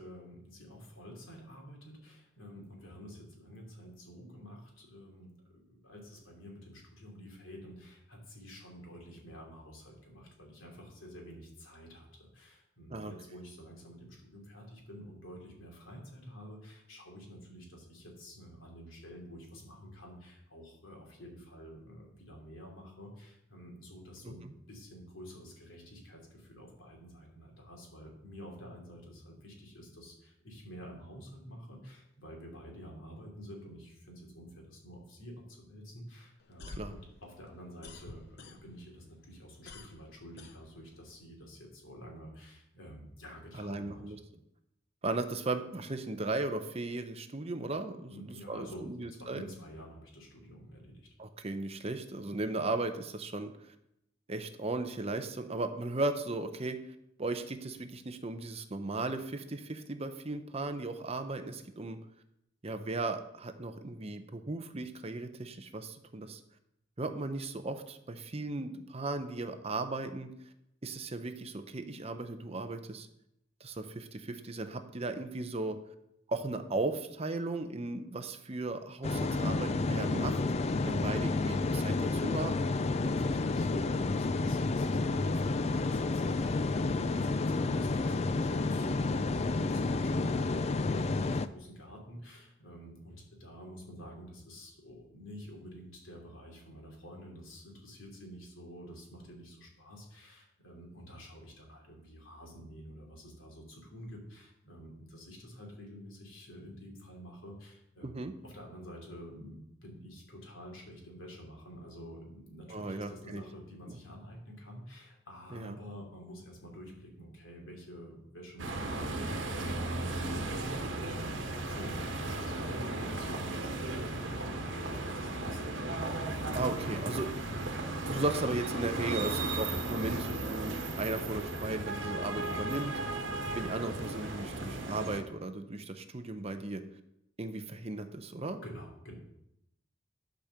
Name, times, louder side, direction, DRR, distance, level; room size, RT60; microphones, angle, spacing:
voice 1, 0.0-44.1 48.0-48.9 49.2-51.1 82.7-125.6 138.6-139.1, equal, 90° left, 0 dB, 3.0 m, -49 dB
sound 1, 36.4-39.0 39.3-41.2, left 3 dB, 55° left, 0.8 m, -49 dB
voice 2, 43.5-44.2 45.0-49.4 51.2-53.5 54.3-56.8 57.2-62.0 62.6-66.4 67.0-70.3 70.8-73.1 73.6-75.8 76.3-80.4 80.9-82.7 108.0-108.3 112.7-113.4 113.9-114.0 115.5-115.7 126.5-127.3 128.0-132.9 133.5-136.8 137.4-138.6, right 2 dB, 30° right, 8 dB, 0.8 m, -36 dB
sound 2, 79.0-91.5, left 3 dB, 35° left, 0.4 m, -30 dB
sound 3, 118.6-135.2, right 2 dB, 70° right, 1.4 m, -35 dB
12.0 x 5.1 x 6.8 m, 0.80 s
head